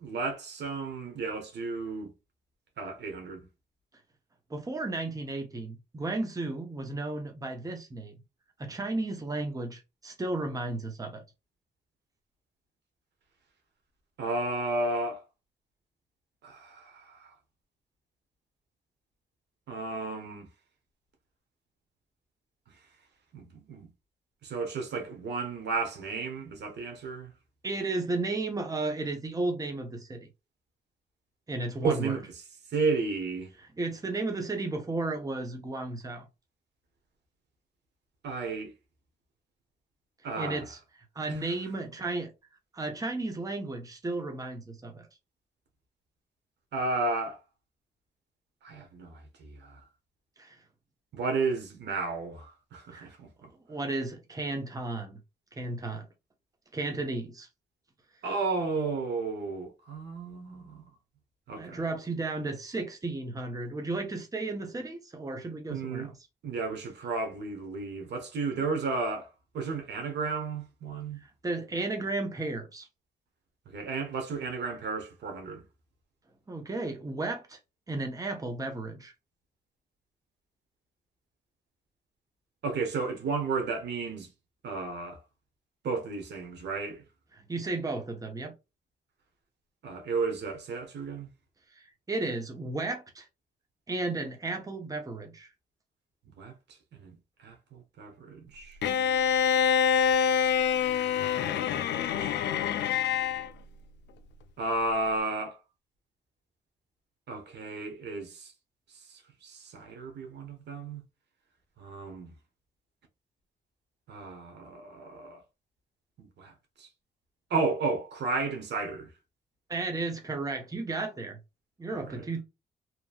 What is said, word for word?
Let's um yeah, let's do uh eight hundred. Before nineteen eighteen, Guangzhou was known by this name. A Chinese language still reminds us of it. Uh um so it's just like one last name. Is that the answer? It is the name, uh, it is the old name of the city, and it's What's one the name of word. the city? It's the name of the city before it was Guangzhou, I and uh it's a name Chi a Chinese language still reminds us of it. uh I have no idea. What is Mao? I don't know. What is Canton? Canton. Cantonese. Oh, oh, That okay. drops you down to sixteen hundred. Would you like to stay in the cities or should we go somewhere Mm, else? yeah, we should probably leave. Let's do. There was a. Was there an anagram one? There's anagram pairs. Okay, and let's do anagram pairs for four hundred. Okay, wept and an apple beverage. Okay, so it's one word that means uh both of these things, right? You say both of them, yep. Uh, it was uh, say that two again. It is wept and an apple beverage. Wept in an apple beverage. Uh, okay, is cider be one of them? Um, uh, wept. Oh, oh, cried and cider. That is correct. You got there. You're up to Okay. two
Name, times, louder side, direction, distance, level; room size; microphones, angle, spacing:
voice 1, 0.0-2.1 2.8-3.5 14.2-15.2 16.4-17.3 19.7-20.5 23.3-23.9 24.4-27.3 31.8-32.2 32.7-33.5 38.2-38.7 40.2-40.6 41.3-41.4 46.7-47.4 48.6-49.8 51.1-53.5 58.2-60.8 61.5-61.8 65.7-66.1 66.4-71.2 73.7-75.6 82.6-84.3 84.6-85.2 85.8-87.0 89.8-91.3 96.4-96.6 96.9-98.8 101.2-101.9 102.2-102.4 104.6-105.6 107.3-108.5 108.9-111.0 111.8-112.3 114.1-115.4 116.2-116.9 117.5-119.1 121.9-122.3, right 3 dB, 75° right, 1.0 m, -33 dB
voice 2, 4.5-8.2 8.6-11.2 27.6-30.3 31.5-32.2 33.8-36.2 40.4-40.8 41.1-42.3 42.7-45.1 50.4-50.6 52.9-53.1 53.7-55.2 55.6-56.1 56.7-57.5 61.5-66.1 71.2-72.9 76.5-77.6 77.9-79.1 87.5-88.5 91.7-93.3 93.9-95.5 119.7-121.4 121.8-122.4, right 2 dB, 20° right, 0.9 m, -34 dB
Bowed string instrument, 98.8-103.5, left 8 dB, 85° left, 0.4 m, -26 dB
2.9 x 2.6 x 2.4 m
cardioid pair, 90°, 18 cm